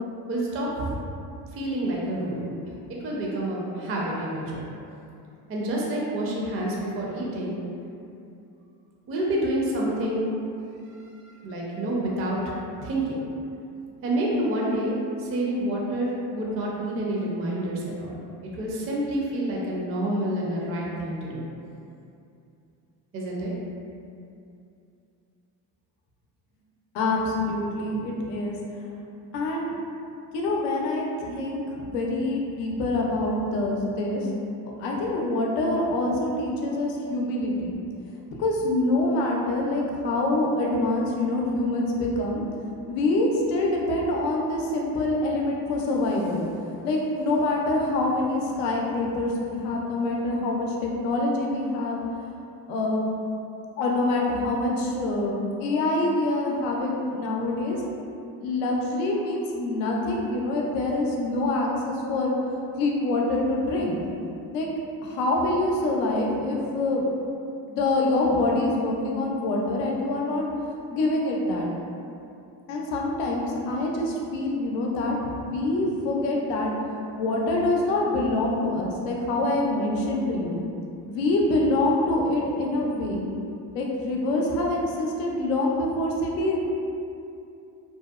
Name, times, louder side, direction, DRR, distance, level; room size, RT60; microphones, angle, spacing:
voice 1, 0.3-1.0 1.5-2.4 3.0-4.7 5.5-7.6 9.1-10.3 11.0-12.5 12.8-13.3 14.0-14.9 15.2-18.2 18.6-21.5 23.1-23.5, right 1 dB, 30° right, -4 dB, 0.4 m, -28 dB
voice 2, 26.9-28.6 29.3-29.7 30.3-34.3 34.8-37.7 38.4-42.4 42.9-46.4 46.8-52.0 52.7-53.0 53.8-55.3 55.6-57.8 58.4-64.0 64.5-64.7 65.0-67.0 67.7-71.7 72.7-76.7 77.1-80.6 81.0-83.3 83.7-86.6, left 2 dB, 90° left, -1 dB, 0.5 m, -25 dB
2.7 x 2.0 x 2.3 m, 2.6 s
cardioid pair, 95°, 44 cm